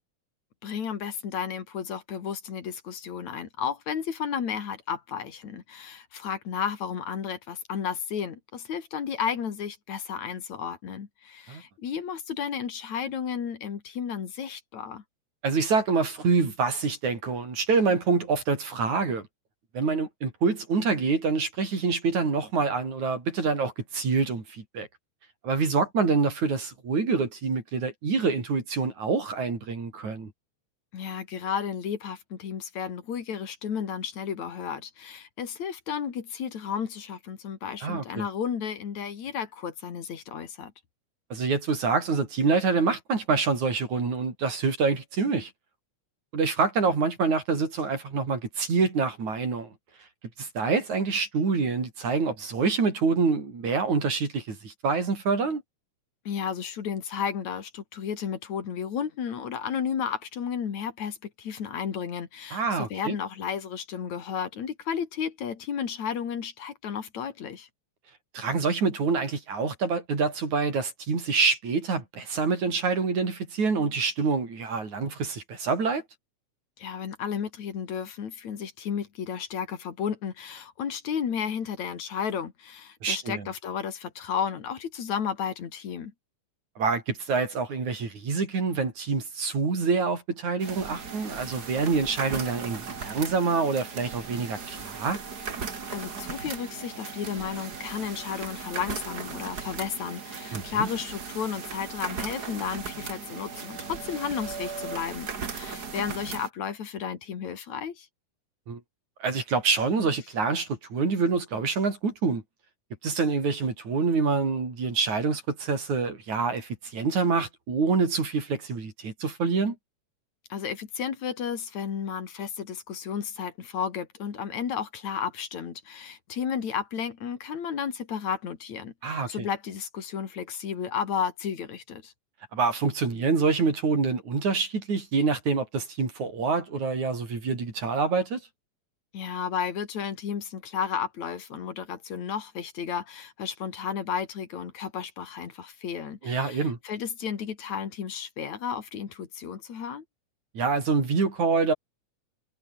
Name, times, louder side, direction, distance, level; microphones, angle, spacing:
voice 1, 0.6-15.0 30.9-40.7 56.3-67.7 76.8-86.1 95.9-108.1 120.5-132.1 139.1-150.0, left 7 dB, 70° left, 3.7 m, -33 dB
voice 2, 15.4-19.3 19.7-24.9 25.4-30.3 37.8-38.3 41.3-45.5 46.3-49.7 50.4-55.6 62.5-63.2 68.3-76.0 83.0-83.5 86.8-95.2 100.5-100.9 108.7-108.8 109.2-112.4 113.0-119.8 129.0-129.5 132.5-138.4 146.2-146.8 150.5-151.7, right 4 dB, 70° right, 6.5 m, -26 dB
sound 1, 90.6-106.5, right 5 dB, 35° right, 2.5 m, -37 dB
omnidirectional pair, 3.4 m